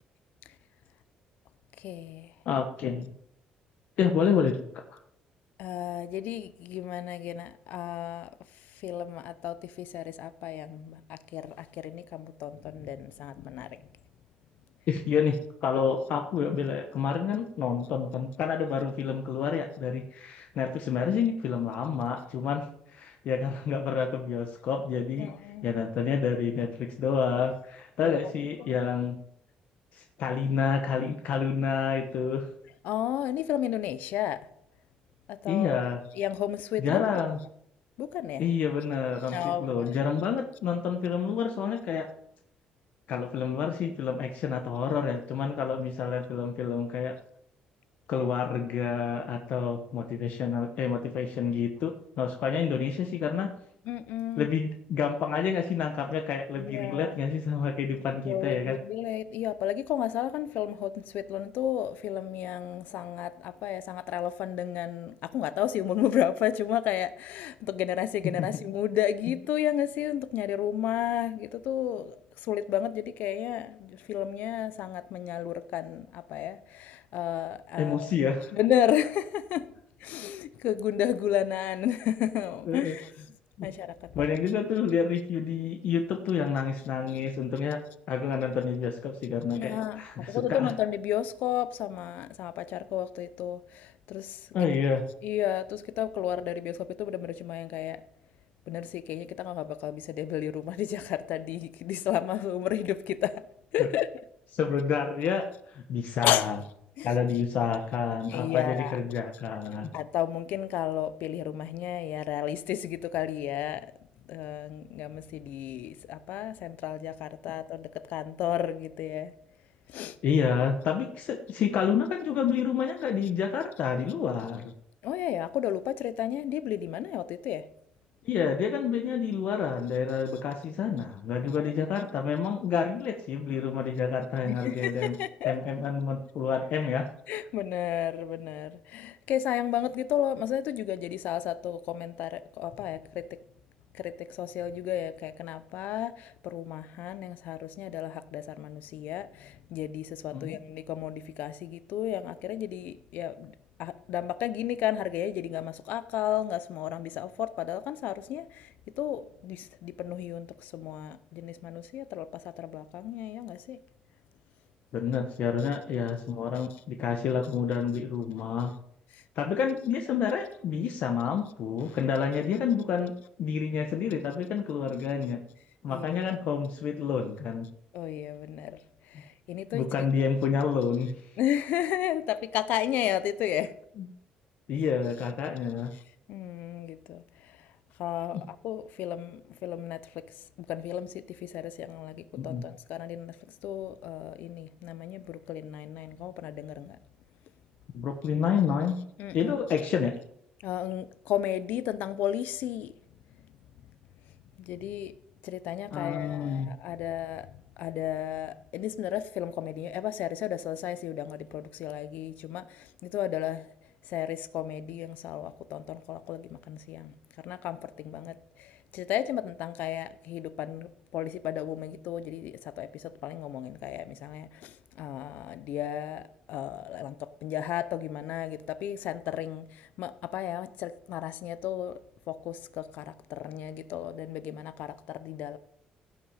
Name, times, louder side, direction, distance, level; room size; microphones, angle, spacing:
voice 1, 1.8-2.3 5.6-8.3 8.7-13.9 25.2-25.7 28.0-28.2 28.6-28.8 32.8-34.5 35.3-35.8 36.1-37.1 38.0-38.5 39.3-40.0 53.9-54.5 56.6-57.2 58.2-78.1 78.5-79.7 80.0-83.1 83.6-84.3 87.1-87.2 89.5-94.5 95.2-98.0 98.7-103.5 103.7-104.1 106.2-106.6 107.0-107.1 108.3-109.0 109.9-113.9 114.3-119.3 119.9-120.2 125.0-127.7 131.4-132.0 134.5-135.6 137.3-143.3 143.9-153.5 153.8-163.8 166.6-166.7 169.1-169.5 175.9-176.4 177.9-178.8 179.1-180.1 181.4-183.7 186.3-187.7 188.0-193.4 193.6-197.0 199.2-199.5 200.6-202.9 204.6-205.1 205.4-213.7 214.1-232.0 232.3-235.6, left 11 dB, 85° left, 0.6 m, -33 dB
voice 2, 2.5-3.1 4.0-5.0 14.9-25.3 25.6-29.2 29.9-32.5 35.4-36.0 36.8-37.4 38.4-42.1 43.1-47.2 48.1-53.5 54.4-58.8 68.4-68.5 77.8-78.5 82.7-82.9 83.6-83.7 84.1-90.7 94.5-95.0 103.8-103.9 104.5-106.6 107.0-109.9 120.2-124.7 128.2-135.2 135.4-137.1 150.3-150.6 164.9-168.7 169.4-173.1 173.4-175.4 175.8-177.7 179.7-181.2 184.0-184.1 184.7-185.9 188.3-188.4 192.3-192.6 197.9-199.0 199.3-200.1 205.9-206.7, left 7 dB, 65° left, 1.1 m, -29 dB
16.0 x 6.0 x 5.7 m
cardioid pair, 160°, 3 cm